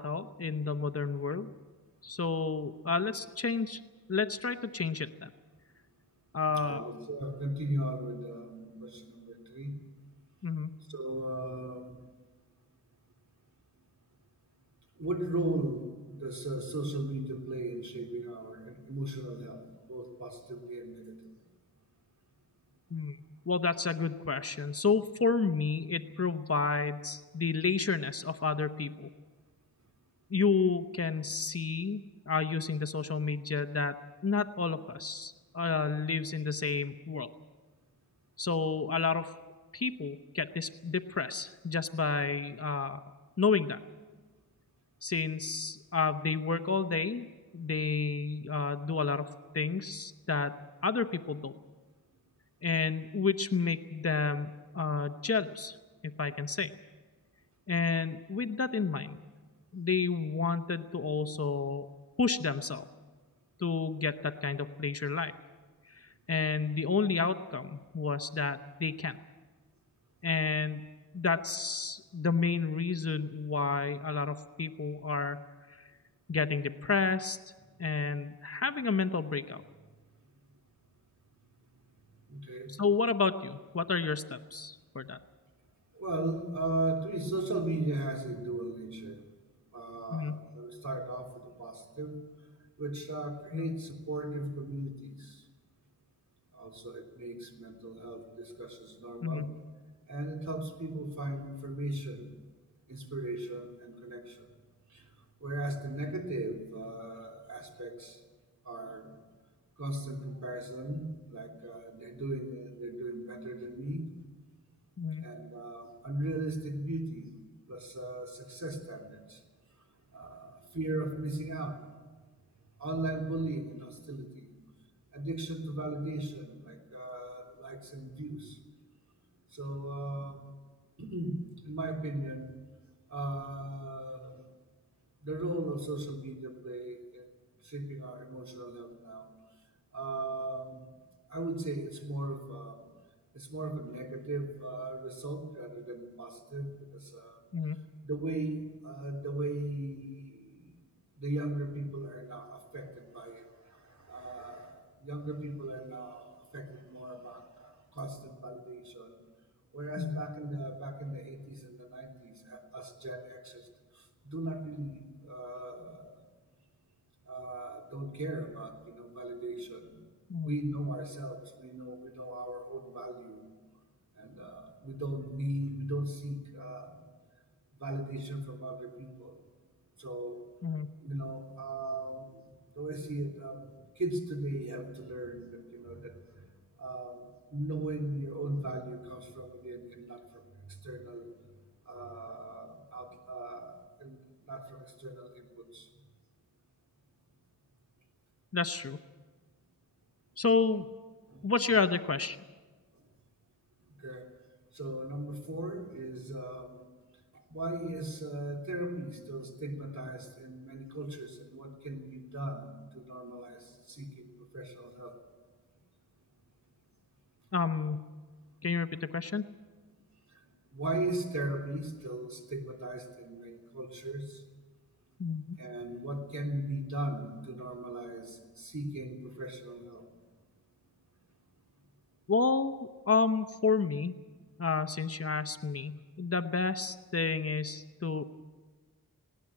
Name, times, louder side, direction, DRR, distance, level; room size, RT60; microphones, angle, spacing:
voice 1, 0.0-1.5 2.0-3.8 4.1-5.3 6.3-6.9 10.4-10.8 22.9-23.2 23.5-29.1 30.3-32.0 32.3-37.3 38.4-39.3 39.7-43.0 43.4-43.8 45.0-47.3 47.5-51.5 52.6-55.8 56.0-56.7 57.7-59.2 59.7-61.9 62.2-62.9 63.6-65.3 65.9-69.2 70.2-70.9 71.1-75.4 75.7-75.9 76.3-77.4 77.8-79.6 82.7-85.2 90.1-90.5 93.5-93.7 99.2-99.5 115.0-115.2 147.5-147.8 160.0-160.2 170.3-170.5 180.6-180.9 198.5-199.0 200.4-200.9 201.4-202.4 217.5-218.1 218.6-219.4 225.2-225.6 232.3-234.2 234.6-238.2, left 4 dB, 40° left, 10 dB, 0.9 m, -31 dB
voice 2, 6.5-9.8 10.9-12.0 15.0-21.1 82.3-82.7 85.9-89.2 89.7-92.2 92.8-95.4 96.5-99.5 100.0-102.3 102.9-104.5 104.9-105.1 105.4-108.2 108.6-109.2 109.8-114.1 115.2-117.3 117.7-119.4 120.1-121.8 122.8-124.5 125.1-128.6 129.5-130.5 131.0-132.6 133.1-134.5 135.2-137.3 137.6-139.3 139.9-140.9 141.3-142.9 143.3-147.4 148.0-150.8 151.2-159.2 159.7-163.7 163.9-166.2 167.3-170.0 170.4-173.4 174.1-177.0 177.8-179.4 180.0-180.4 181.0-182.5 182.7-186.5 186.8-191.3 191.8-194.2 194.5-195.9 201.3-201.5 203.9-204.3 204.7-206.9 207.5-215.2 220.3-220.4 220.7-224.4 225.6-230.0, right 1 dB, 50° right, 3 dB, 3.4 m, -38 dB
19.0 x 18.0 x 8.7 m, 1.3 s
cardioid pair, 55°, 36 cm